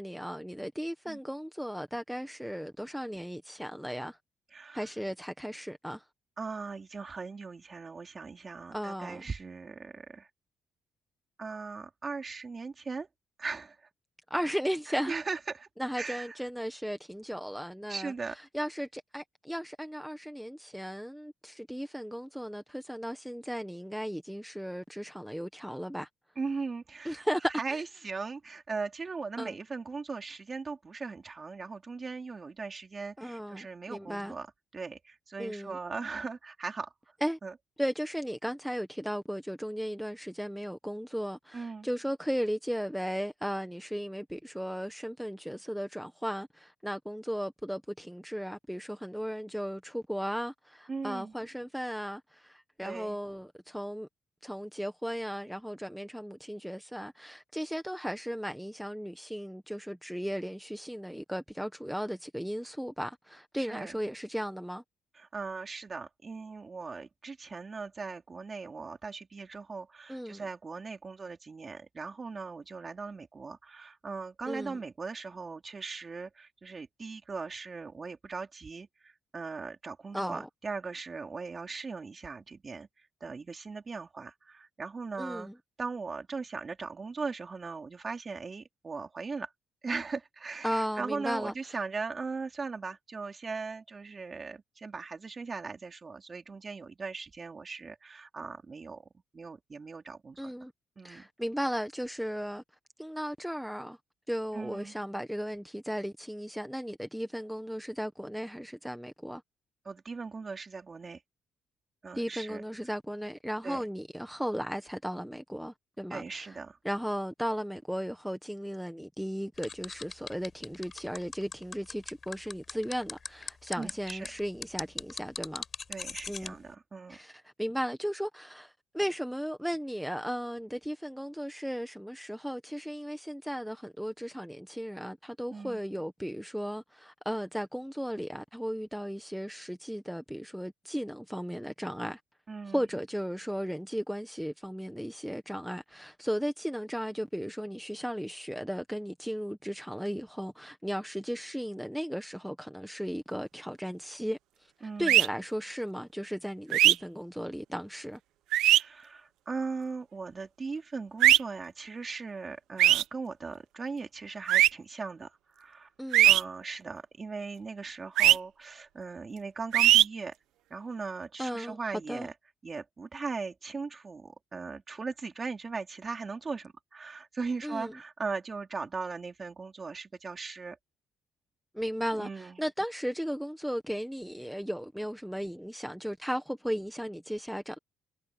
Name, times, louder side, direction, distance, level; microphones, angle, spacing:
voice 1, 0.0-4.2 4.7-6.0 8.7-9.3 14.3-15.1 15.8-26.1 27.0-27.8 29.4-29.6 33.2-34.4 35.4-35.8 37.2-37.4 37.8-54.1 54.4-64.8 70.1-70.4 74.5-74.8 80.1-80.5 85.2-85.5 90.6-91.8 100.4-100.7 101.0-102.6 103.0-104.0 104.3-109.4 112.1-116.6 116.8-125.6 126.3-126.6 127.1-142.2 142.7-154.7 155.0-158.2 166.0-166.3 171.4-171.8 172.1-172.3 177.6-177.9 181.7-187.8, equal, ahead, 1.3 m, -36 dB
voice 2, 4.5-4.9 6.4-10.3 11.4-13.1 13.4-13.9 14.9-15.7 16.0-16.4 17.9-18.4 26.4-34.5 34.7-36.9 37.4-37.5 41.5-41.9 50.9-51.3 52.8-53.2 63.6-63.9 65.1-82.9 83.2-85.5 85.8-89.5 89.8-100.5 101.0-101.3 104.5-104.9 109.9-111.2 112.0-112.6 113.6-113.9 116.1-116.8 123.8-124.3 125.9-127.2 135.5-135.8 142.5-142.8 154.8-155.2 158.6-165.9 166.2-170.4 170.7-172.3 172.6-180.8 182.1-182.6, right 4 dB, 35° right, 3.7 m, -39 dB
sound 1, 119.6-126.5, left 5 dB, 40° left, 6.8 m, -39 dB
sound 2, 155.1-155.3 156.7-156.9 158.5-158.8 161.2-161.4 162.8-163.0 164.5-164.7 166.1-166.4 168.2-168.4 169.7-170.0, right 13 dB, 85° right, 0.7 m, -19 dB
cardioid pair, 90°, 0 cm